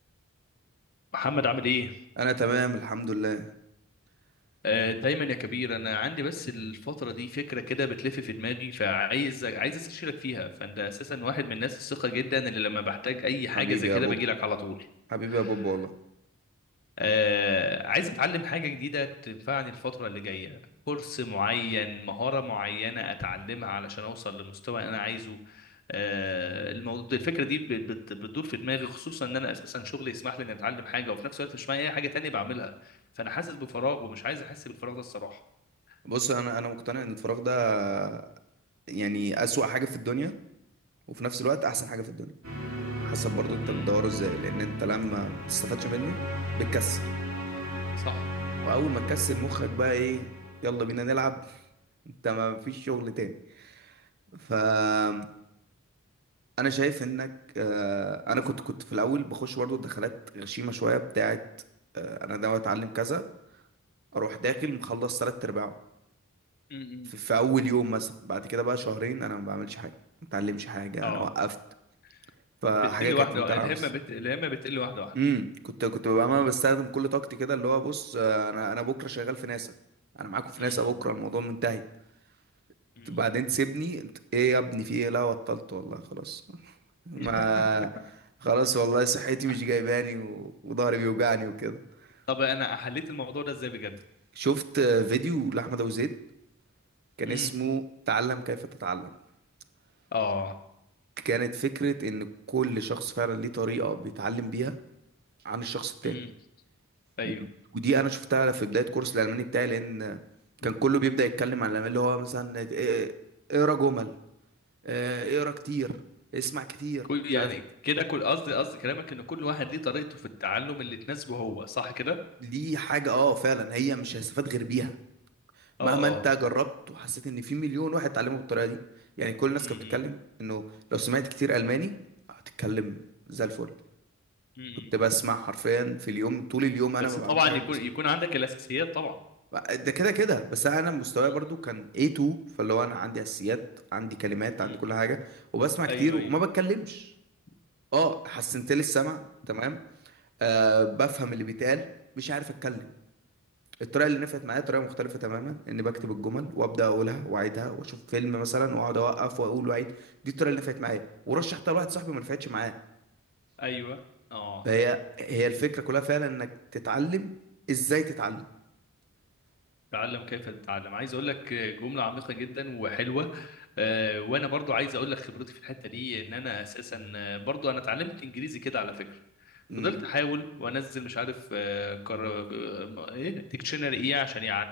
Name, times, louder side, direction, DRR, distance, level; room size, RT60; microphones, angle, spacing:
voice 1, 1.1-1.9 4.6-14.9 15.3-15.5 17.0-20.6 20.9-35.4 43.6-43.9 48.0-48.2 66.7-67.1 71.0-71.3 72.8-75.2 76.3-76.4 80.6-80.9 83.0-83.2 87.2-87.9 92.3-94.0 97.3-97.5 100.1-100.6 106.0-106.3 107.2-107.4 117.1-122.2 125.8-126.2 129.6-130.0 134.6-134.9 137.1-139.2 144.6-144.8 145.8-146.3 163.6-164.0 164.3-164.7 169.9-179.2 179.5-184.6, left 4 dB, 45° left, 8 dB, 0.7 m, -31 dB
voice 2, 2.2-3.5 13.5-14.2 15.1-15.9 36.0-38.2 38.9-40.3 41.2-42.3 43.0-46.2 46.5-47.0 48.6-50.3 50.6-51.4 52.2-53.3 54.5-55.3 56.6-57.3 57.5-61.4 61.9-63.2 64.1-65.7 67.1-69.9 70.3-71.5 72.6-73.7 75.1-79.7 80.2-81.8 83.1-86.4 87.1-87.9 88.4-91.8 94.4-96.1 97.2-99.1 101.2-104.7 105.4-106.2 107.7-110.2 110.6-113.1 113.5-114.1 114.8-115.9 116.3-117.1 117.4-117.5 122.4-124.9 125.8-128.8 129.2-130.6 130.9-131.9 132.3-133.0 133.3-133.7 134.9-137.6 139.5-143.6 143.9-145.2 145.5-147.1 147.9-149.2 149.5-149.8 150.4-151.8 152.2-152.9 153.9-159.9 160.2-162.7 164.6-166.5 166.7-167.3 167.7-168.4 179.7-179.9, right 4 dB, 50° right, 11 dB, 0.6 m, -28 dB
sound 1, 42.4-51.3, equal, 80° right, 3.3 m, -34 dB
7.8 x 7.6 x 7.1 m, 0.82 s
head